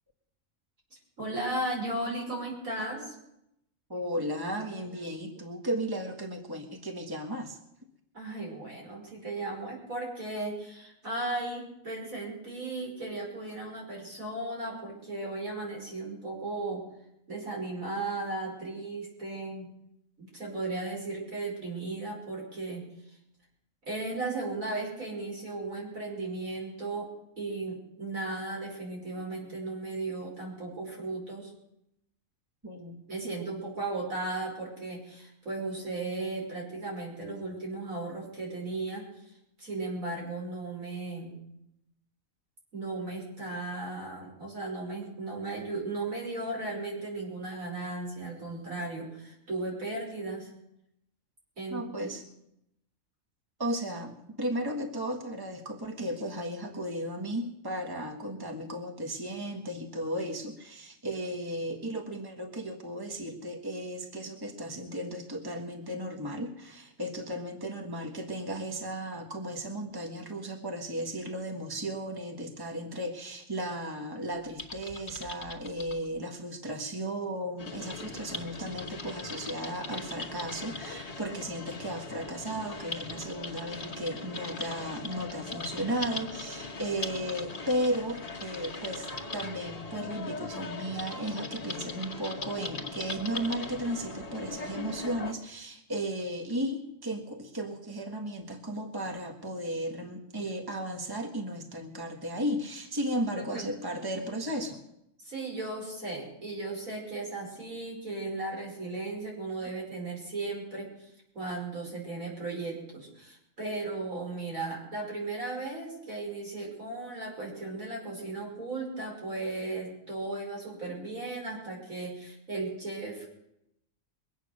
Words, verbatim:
Hola, Yoli, ¿cómo estás? Hola, bien, bien. ¿Y tú? Qué milagro que me cuen- que me llamas. Ay, bueno, si te llamo es porque, ay, pensé en ti, quería acudir a una persona porque hoy amanecí un poco desanimada, triste, se podría decir que deprimida porque es la segunda vez que inicio un emprendimiento y nada, definitivamente no me dio tampoco frutos. Sí. Me siento un poco agotada porque pues usé prácticamente los últimos ahorros que tenía. Sin embargo, no me, no me está, o sea, no me, no me ayu- no me dio realmente ninguna ganancia. Al contrario, tuve pérdidas. No, En, pues, o sea, primero que todo te agradezco porque pues hayas acudido a mí para contarme cómo te sientes y todo eso. Eh, y lo primero que yo puedo decirte es que eso que estás sintiendo es totalmente normal. Es totalmente normal que tengas esa, como esa montaña rusa, por así decirlo, de emociones, de estar entre la, la tristeza, eh, la frustración, esa frustración justamente pues asociada al fracaso porque sientes que has fracasado, que es la segunda vez y que no te ha, no te ha funcionado. Eh, pero eh, pues también pues la invitación mía es a que pienses un poco en que es normal que transites por esas emociones, eh, y que, encu- que busques herramientas como para poder eh, avanzar y no estancarte ahí. Sin embargo, hace parte del proceso. Sí, yo sé, y yo sé que es así, que es la resiliencia que uno debe tener siempre cuando se tiene proyectos. Pero mira, la primera vez que inicié con la cuestión de la cocina oculta, pues todo iba súper bien hasta que el chef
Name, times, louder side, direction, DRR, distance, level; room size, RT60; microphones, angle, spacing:
voice 1, 1.2-3.1 8.1-16.9 17.3-19.7 20.2-22.9 23.9-27.1 27.4-31.5 33.1-39.1 39.6-41.4 42.7-50.5 51.6-52.1 103.4-103.6 105.2-123.3, right 2 dB, 85° right, -2 dB, 5.7 m, -36 dB
voice 2, 3.9-7.6 32.6-33.0 51.7-52.3 53.6-104.8, right 1 dB, 15° right, 2 dB, 1.6 m, -35 dB
Typing, 74.6-76.0 77.9-80.9 81.9-82.0 82.5-89.4 91.0-93.8, left 3 dB, 55° left, 1.9 m, -41 dB
sound 1, 77.6-95.3, left 3 dB, 30° left, 1.5 m, -42 dB
23.0 x 8.9 x 6.5 m, 0.82 s
omnidirectional pair, 1.4 m